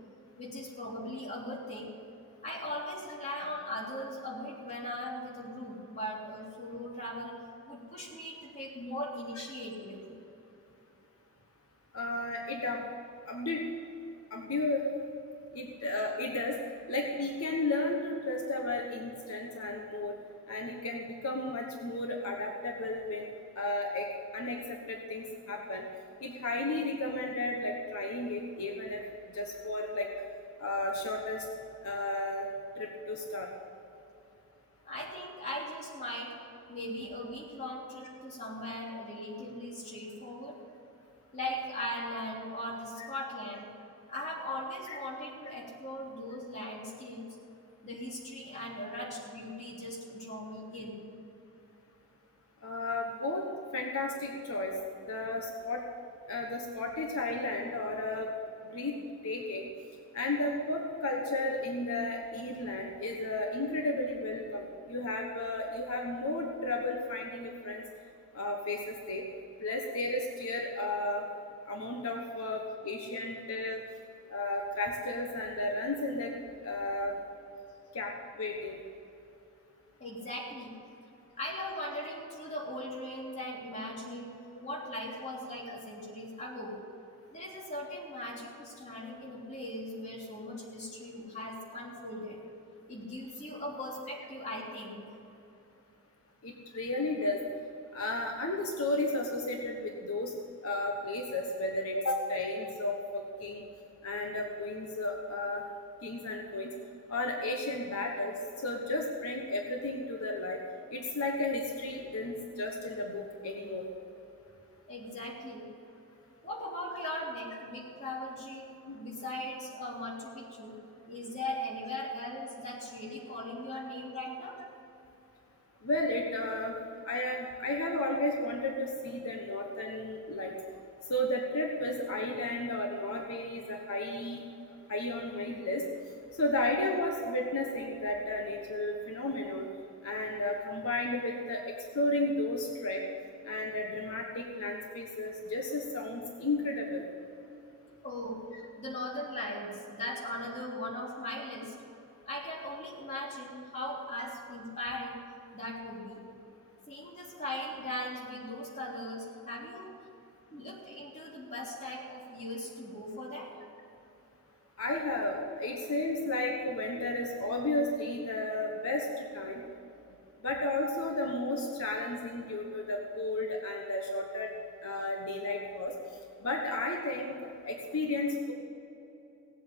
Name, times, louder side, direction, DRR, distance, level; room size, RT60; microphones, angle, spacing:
voice 1, 0.4-1.9 2.4-7.3 7.7-10.1 34.8-36.3 36.7-40.6 41.3-43.7 44.1-47.2 47.8-51.1 80.0-80.7 81.4-86.8 87.3-92.4 92.9-95.0 114.9-115.7 116.4-120.8 121.1-124.6 148.0-148.4 148.8-151.7 152.3-155.2 155.5-156.3 156.9-159.9 160.5-163.5, left 1 dB, 30° left, -3 dB, 3.3 m, -39 dB
voice 2, 11.9-12.9 13.3-13.6 14.3-14.8 15.5-16.6 16.9-20.1 20.5-23.3 23.6-24.1 24.3-25.9 26.2-29.0 29.3-30.1 30.6-31.5 31.8-32.5 32.8-33.5 52.6-53.4 53.7-54.7 55.1-55.8 56.3-58.3 58.7-59.0 59.2-59.7 60.1-67.8 68.3-69.2 69.6-71.2 71.7-73.8 74.3-76.3 76.6-77.1 77.9-78.8 96.4-97.4 97.9-100.3 100.6-103.6 104.0-105.6 106.0-106.7 107.1-110.6 110.9-113.9 118.9-119.0 125.8-126.8 127.1-130.5 131.1-134.4 134.9-135.8 136.3-139.7 140.0-141.6 141.9-143.0 143.4-147.0 164.8-169.6 170.4-174.5 174.8-175.9 176.4-178.5, left 2 dB, 70° left, 2 dB, 1.2 m, -33 dB
18.0 x 8.0 x 8.5 m, 2.9 s
head